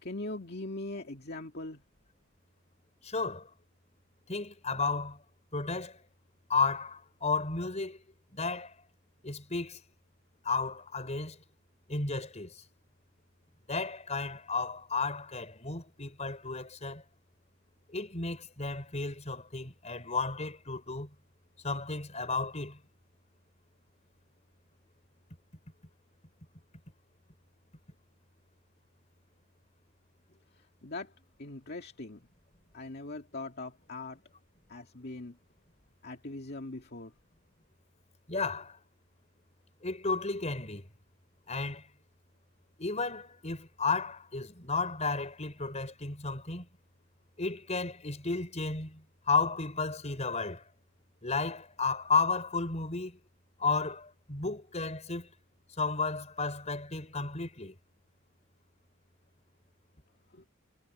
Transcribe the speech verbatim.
Can you give me an example? Sure, think about protest art or music that speaks out against injustice. That kind of art can move people to action. It makes them feel something and wanted to do something about it. That interesting. I never thought of art as being activism before. Yeah, it totally can be. And even if art is not directly protesting something, it can still change how people see the world. Like a powerful movie or book can shift someone's perspective completely.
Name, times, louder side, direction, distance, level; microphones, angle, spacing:
voice 1, 0.0-1.8 30.8-31.1 31.4-32.2 32.7-34.2 34.7-35.4 36.0-37.1 60.3-60.4, left 2 dB, 50° left, 2.3 m, -41 dB
voice 2, 3.0-3.5 4.3-5.2 5.5-6.0 6.5-8.0 8.3-8.7 9.2-9.8 10.4-11.4 11.9-12.6 13.7-17.0 17.9-21.1 21.6-22.8 38.3-38.8 39.8-40.8 41.5-41.9 42.8-46.7 47.4-50.6 51.2-53.2 53.6-55.3 55.8-57.7, left 4 dB, 35° left, 4.4 m, -33 dB
head